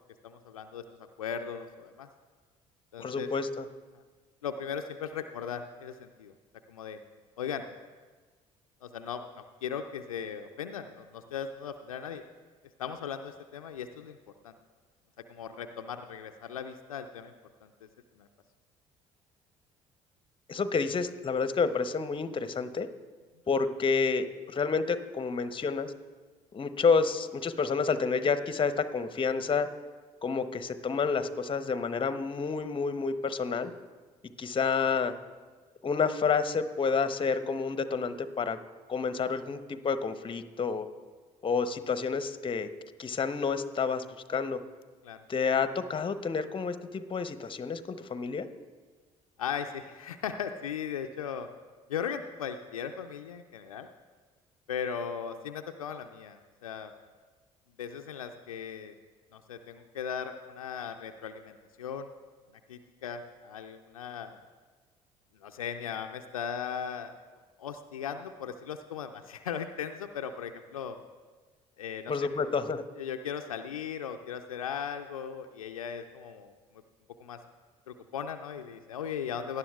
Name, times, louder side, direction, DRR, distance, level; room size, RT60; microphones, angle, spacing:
voice 1, 0.2-0.8 1.2-2.1 2.9-3.3 4.4-6.3 6.7-7.0 7.4-7.7 8.8-12.2 12.8-14.2 14.4-14.5 15.3-17.3 17.6-17.7 18.2-18.3 45.0-45.2 49.4-51.5 51.9-53.9 54.7-56.9 57.8-58.9 59.3-62.1 62.7-64.4 65.4-67.1 67.6-71.0 71.8-72.3 73.0-76.5 77.2-77.4 77.9-79.6, left 7 dB, 85° left, 7 dB, 0.4 m, -38 dB
voice 2, 3.0-3.7 20.5-22.9 23.5-25.9 26.5-29.7 30.2-33.7 34.4-35.1 35.8-38.6 38.9-40.9 41.4-42.7 43.0-44.6 45.3-48.5 72.1-72.8, left 5 dB, 30° left, 11 dB, 0.8 m, -29 dB
18.0 x 11.0 x 2.3 m, 1.4 s
figure-of-eight pair, 55°, 18 cm